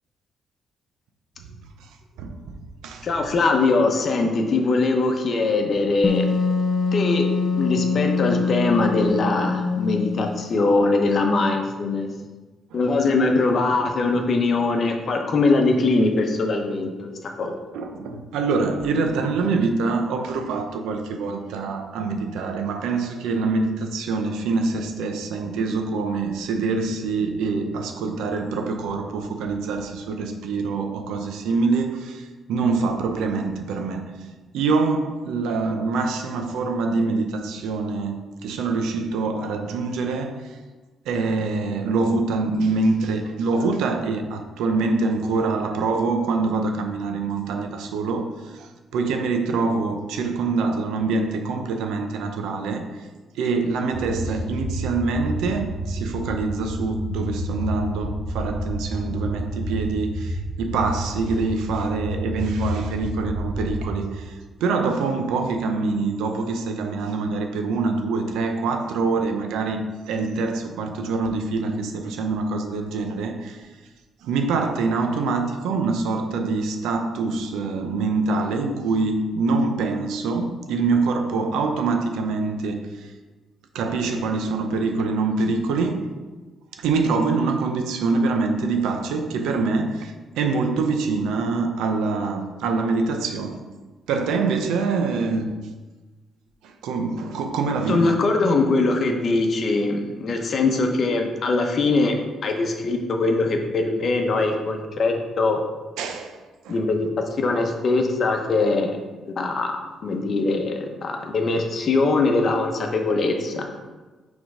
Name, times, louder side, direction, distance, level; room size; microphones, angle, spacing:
voice 1, 2.2-2.6 2.8-3.1 12.7-12.8 17.7-34.1 34.5-40.6 41.0-53.1 53.3-73.7 74.2-83.1 83.7-86.1 86.8-93.6 94.1-95.5 96.6-98.1 106.0-106.4 106.6-106.8, right 3 dB, 90° right, 0.7 m, -25 dB
voice 2, 3.0-6.3 6.9-12.1 12.7-17.5 97.9-105.6 106.7-109.0 109.4-113.6, left 3 dB, 50° left, 0.9 m, -22 dB
Wind instrument woodwind instrument, 6.0-10.5, left 4 dB, 30° left, 0.5 m, -24 dB
sound 1, 53.9-63.9, right 1 dB, 50° right, 1.2 m, -30 dB
6.1 x 3.6 x 4.9 m
cardioid pair, 90°, 0 cm